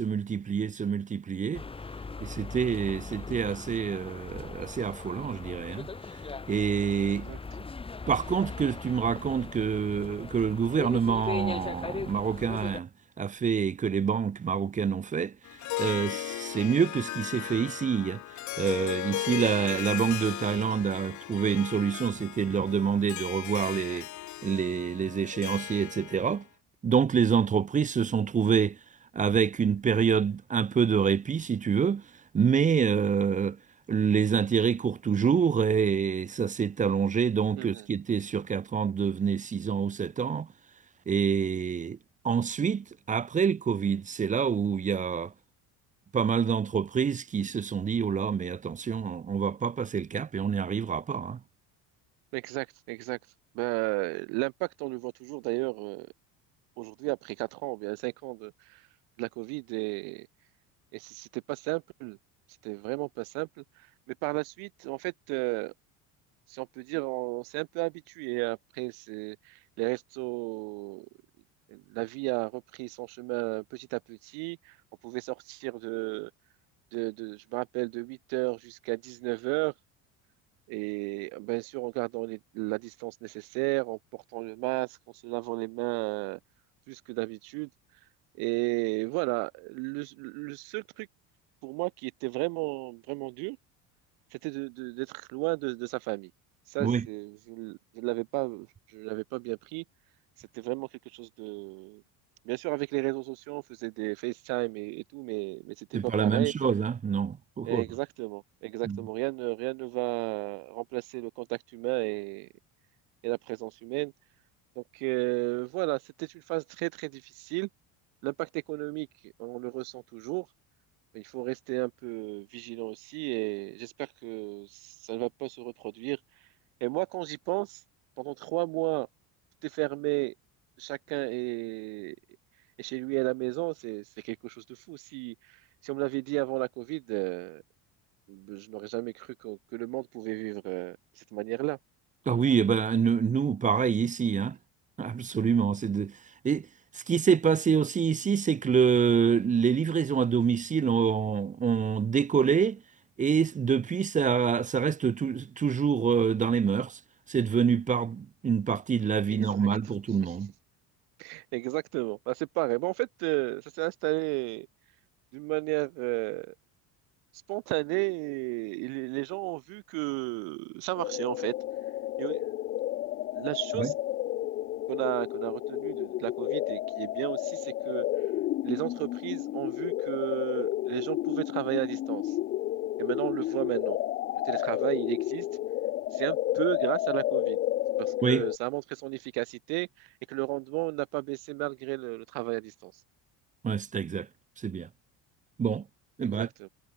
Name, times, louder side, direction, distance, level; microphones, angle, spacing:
voice 1, 0.0-1.6 2.2-5.9 6.5-7.3 8.1-12.9 13.2-15.3 15.8-18.2 18.6-24.1 24.4-26.4 26.8-28.8 29.1-32.0 32.3-33.6 33.9-40.5 41.1-42.0 42.2-45.3 46.1-51.4 96.8-97.1 105.9-107.8 108.8-109.0 142.3-144.6 145.0-146.2 146.4-146.7 146.9-152.8 153.2-157.0 157.3-160.5 173.8-173.9 188.2-188.4 193.6-194.3 194.6-194.9 195.6-195.8 196.2-196.5, right 7 dB, 20° right, 0.9 m, -26 dB
sound 1, 1.5-12.8, left 4 dB, 15° left, 3.6 m, -39 dB
Harp, 15.5-26.4, left 15 dB, 50° left, 5.4 m, -37 dB
voice 2, 52.3-53.2 53.6-56.1 56.8-58.8 59.2-60.3 60.9-62.2 62.6-63.6 64.1-65.7 66.5-71.1 71.7-74.7 75.0-76.3 76.9-79.7 80.7-85.0 85.2-86.4 86.9-87.7 88.4-91.1 91.6-93.6 94.3-96.3 96.7-98.7 98.9-99.8 100.5-102.0 102.5-106.5 107.6-112.5 113.2-114.1 114.8-117.7 118.2-119.1 119.4-120.5 121.1-126.2 126.8-127.8 128.2-129.1 129.6-130.3 130.8-132.2 132.8-135.3 135.8-137.6 138.3-141.8 159.3-159.7 161.2-164.7 165.3-166.5 167.5-171.5 172.2-172.5 173.3-173.9 174.9-178.0 178.6-182.4 183.0-184.0 184.5-185.5 186.1-187.6 188.0-192.9 196.2-196.7, right 34 dB, 80° right, 3.6 m, -33 dB
sound 2, 171.0-188.6, left 14 dB, 30° left, 0.4 m, -31 dB
cardioid pair, 145°, 36 cm